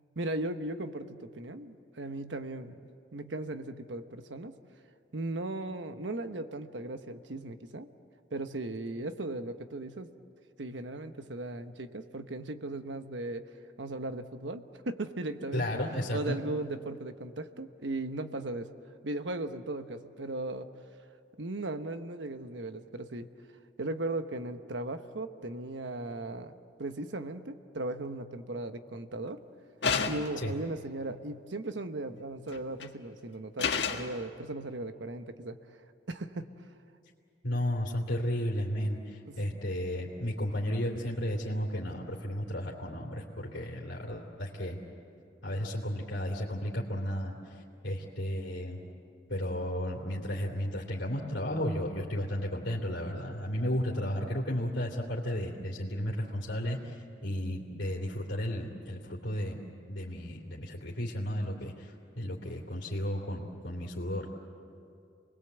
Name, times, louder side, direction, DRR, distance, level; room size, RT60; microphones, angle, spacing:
voice 1, 0.2-2.8 3.1-4.5 5.1-7.9 8.3-10.1 10.6-13.5 13.8-15.7 16.1-18.7 19.0-20.7 21.4-23.3 23.8-26.5 26.8-29.4 30.0-35.6 36.1-36.4 39.3-39.4, right 2 dB, 85° right, 9 dB, 1.1 m, -37 dB
voice 2, 15.5-16.4 30.4-30.5 37.4-44.8 45.4-47.6 47.8-48.8 49.3-59.6 59.9-64.3, equal, 90° left, -3 dB, 2.8 m, -33 dB
sound 1, 29.8-30.5 32.5-32.9 33.6-34.2, left 5 dB, 70° left, 1.6 m, -30 dB
28.5 x 21.0 x 8.1 m, 2.5 s
head